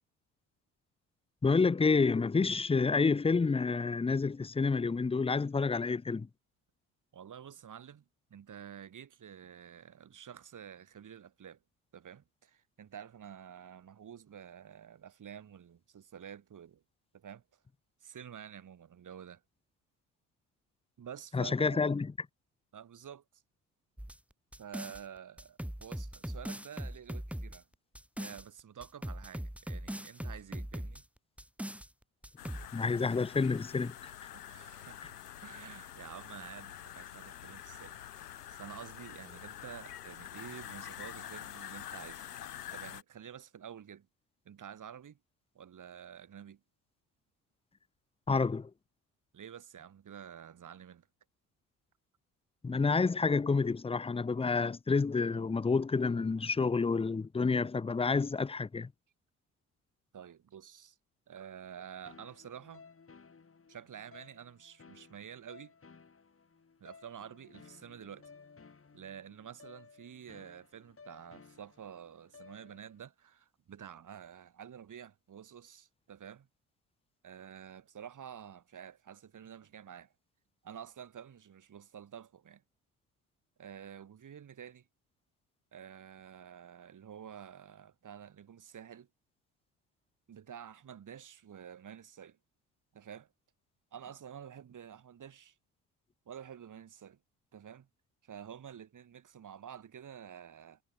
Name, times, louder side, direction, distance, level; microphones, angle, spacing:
voice 1, 1.4-6.3 21.3-22.1 32.7-34.1 48.3-48.7 52.6-58.9, left 4 dB, 10° left, 0.8 m, -29 dB
voice 2, 7.1-8.0 8.3-11.6 11.9-16.8 17.1-17.6 18.0-19.4 21.0-21.9 22.7-23.4 24.6-27.7 28.2-31.0 34.3-44.1 44.4-45.2 45.5-46.6 49.3-51.1 60.1-61.0 61.3-62.8 63.7-65.7 66.8-68.3 68.9-76.5 77.2-80.1 80.6-82.6 83.6-84.9 85.7-89.1 90.3-92.4 92.9-93.3 93.9-95.6 96.2-97.2 97.5-97.9 98.2-100.8, right 8 dB, 40° right, 3.3 m, -49 dB
sound 1, 24.0-25.0 25.4-28.4 28.8-31.0 31.4-31.9 32.2-32.7, equal, 5° right, 2.7 m, -40 dB
sound 2, 32.4-43.0, left 11 dB, 80° left, 3.6 m, -47 dB
sound 3, 62.1-73.0, left 5 dB, 30° left, 5.3 m, -58 dB
figure-of-eight pair, 50°, 46 cm